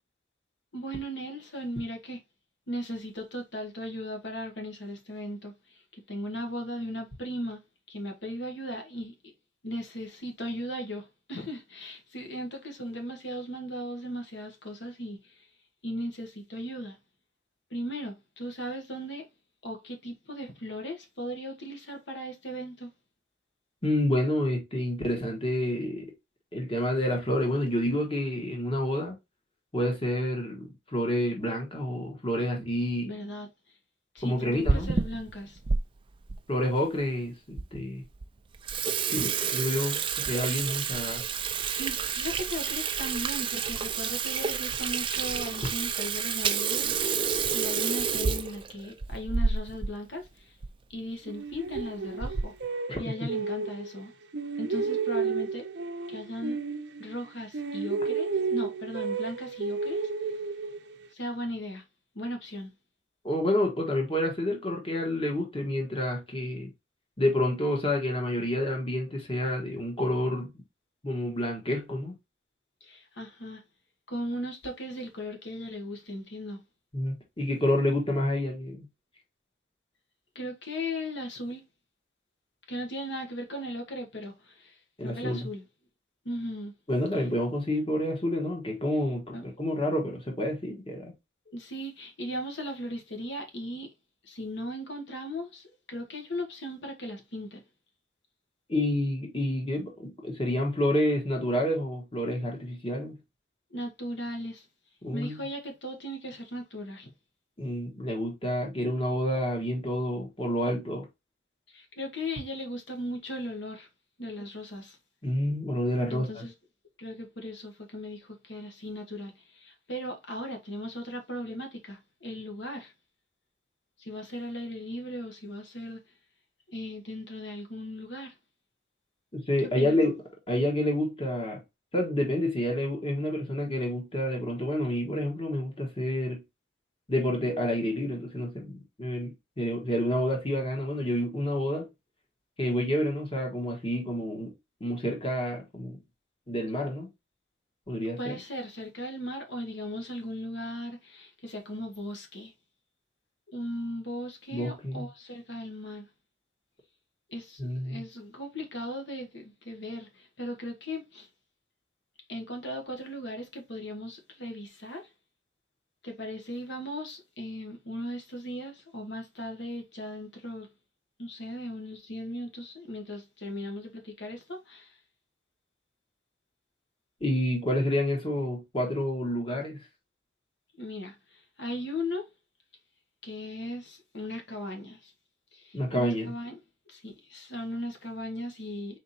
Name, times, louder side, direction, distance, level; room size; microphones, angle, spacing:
voice 1, 0.7-2.2 2.7-7.6 7.9-9.3 9.6-15.5 15.8-17.0 17.7-19.2 19.6-22.9 33.0-33.5 34.1-35.6 41.7-50.6 50.9-52.5 53.0-54.1 54.6-55.7 56.1-56.6 57.0-60.1 61.1-61.8 62.1-62.7 72.8-73.6 74.1-76.6 80.3-81.6 82.7-85.6 86.2-86.7 87.1-87.2 89.3-89.4 91.5-93.9 94.2-97.6 103.7-104.7 105.1-107.1 111.7-113.9 114.2-115.0 116.1-116.5 117.0-122.9 124.0-126.0 126.7-128.3 129.8-130.0 148.2-152.5 153.5-156.1 157.3-161.3 162.3-165.1 166.0-170.7 171.2-175.0 180.8-182.2 183.2-185.1 185.5-186.6 186.9-189.0, equal, 90° left, 1.3 m, -37 dB
voice 2, 23.8-26.1 26.5-29.1 29.7-33.1 34.2-34.9 36.5-38.0 39.1-41.2 52.9-53.0 63.2-66.7 67.2-70.6 71.0-72.1 76.9-78.9 85.0-85.5 86.9-91.1 98.7-103.2 105.0-105.4 107.6-111.1 115.2-116.4 129.3-130.2 130.5-131.6 131.9-136.4 137.1-141.9 142.6-144.5 144.8-146.0 146.5-147.1 147.9-148.4 154.5-155.1 157.6-158.0 177.2-179.8 185.7-186.3, left 1 dB, 30° left, 1.3 m, -29 dB
Water tap faucet / Sink (filling or washing), 34.4-35.8 36.3-36.4 37.1-37.2 37.6-37.7 38.0-38.2 38.5-49.9 50.2-50.3 50.6-50.7 51.5-51.8 52.2-52.6, right 6 dB, 30° right, 0.4 m, -29 dB
sound 1, 51.3-54.0 54.3-57.3 57.5-61.1, right 4 dB, 75° right, 0.6 m, -32 dB
4.3 x 3.6 x 2.7 m
head